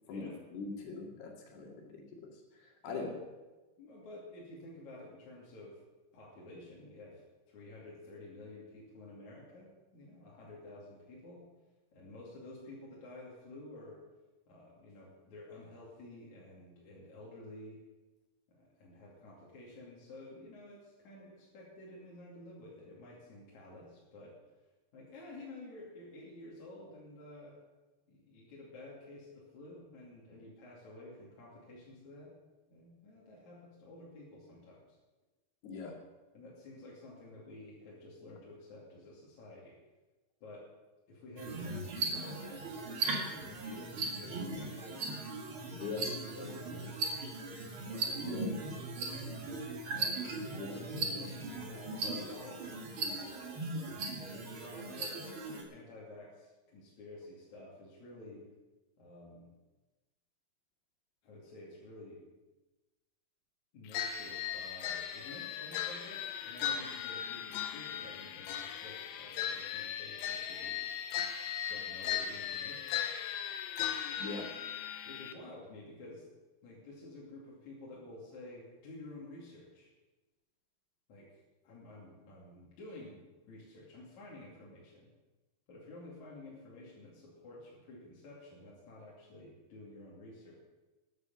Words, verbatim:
from the Bluetooth. That's kind of ridiculous. I didn't. But if you think about it in terms of population, we have three hundred thirty million people in America, you know, one hundred thousand people. And most of those people that die of the flu are, uh, you know, they're unhealthy and, and elderly uh, and have complications. So, you know, it's kind of expected and we learn to live with it. It might seem callous, but like, yeah, you know, you're you're eighty years old and uh, you get a bad case of the flu and, and you pass away from complications to that. And, well, that happens to older people sometimes. Yeah. And that seems like something that we have just learned to accept as a society. But if we have... Anti-vax conspiracy stuff is really, um, I would say it's really nurtured by ignorance on the subject. And I think that people who do that and don't know the information. Yeah. Which is wild to me because, like, this is a group of people that will say, do your own research. Like, I'm, I'm, I'm doing research, I'm finding information. But if you're only finding information that supports your preconception, that's not actually doing your own research.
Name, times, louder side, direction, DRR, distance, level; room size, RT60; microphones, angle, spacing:
voice 1, 0.1-2.0 2.6-3.1 35.6-36.0 45.7-46.0 48.2-48.5 50.6-50.8 74.2-74.5, left 4 dB, 60° left, 1 dB, 4.0 m, -41 dB
voice 2, 3.8-5.8 6.1-11.4 11.9-14.0 14.5-17.8 18.5-24.4 24.9-27.6 28.1-32.4 32.7-35.0 36.3-39.8 40.4-40.7 41.1-42.9 43.3-45.0 45.8-47.0 49.9-52.7 53.2-53.5 54.5-55.2 55.7-58.4 59.0-59.5 61.2-62.2 63.7-70.8 71.7-72.9 75.1-76.2 76.6-79.9 81.1-81.3 81.6-85.1 85.7-90.6, left 2 dB, 45° left, -5 dB, 3.4 m, -51 dB
sound 1, 41.4-55.6, right 3 dB, 50° right, 1.5 m, -38 dB
sound 2, 63.9-75.3, left 9 dB, 80° left, 3.2 m, -38 dB
13.0 x 9.6 x 7.1 m, 1.2 s
omnidirectional pair, 5.4 m